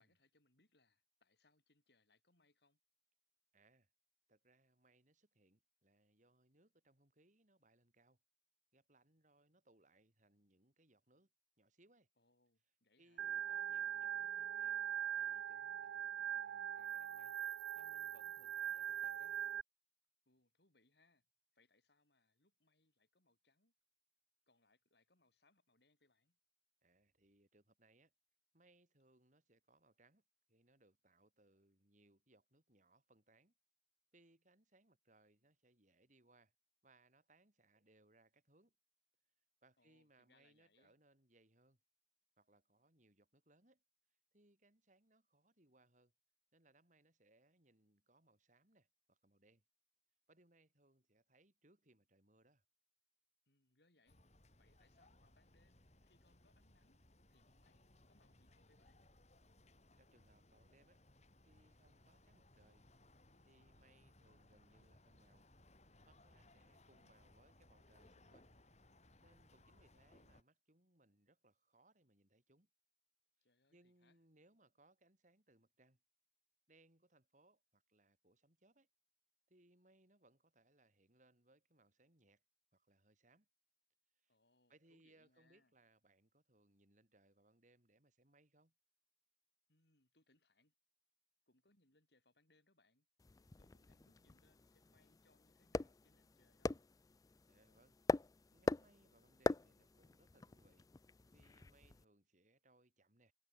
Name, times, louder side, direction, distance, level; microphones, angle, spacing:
voice 1, 0.0-2.8 12.2-13.3 20.2-21.3 21.5-23.7 24.5-26.4 39.8-41.0 53.4-54.3 54.6-57.0 57.3-59.1 73.4-74.2 84.3-85.7 89.7-90.7 91.5-93.1 93.6-96.9, left 2 dB, 65° left, 6.6 m, -77 dB
voice 2, 3.5-3.9 4.3-8.2 8.7-11.3 11.6-12.1 13.0-14.8 15.1-19.4 26.8-28.1 28.5-30.2 30.5-33.5 34.1-36.5 36.8-38.8 39.6-41.8 42.4-43.8 44.3-46.1 46.5-49.6 50.3-52.6 60.0-61.0 61.4-62.9 63.4-65.4 66.0-68.5 69.2-72.7 73.7-76.0 76.7-78.9 79.5-82.4 82.7-83.5 84.1-84.3 84.7-88.7 93.3-93.6 97.5-98.0 98.5-100.9 101.2-103.3, right 2 dB, 45° right, 4.9 m, -72 dB
Organ, 13.2-19.6, right 10 dB, 85° right, 0.3 m, -42 dB
sound 1, 54.1-70.4, left 1 dB, 40° left, 4.8 m, -67 dB
sound 2, 93.2-102.0, left 2 dB, 20° left, 0.4 m, -44 dB
head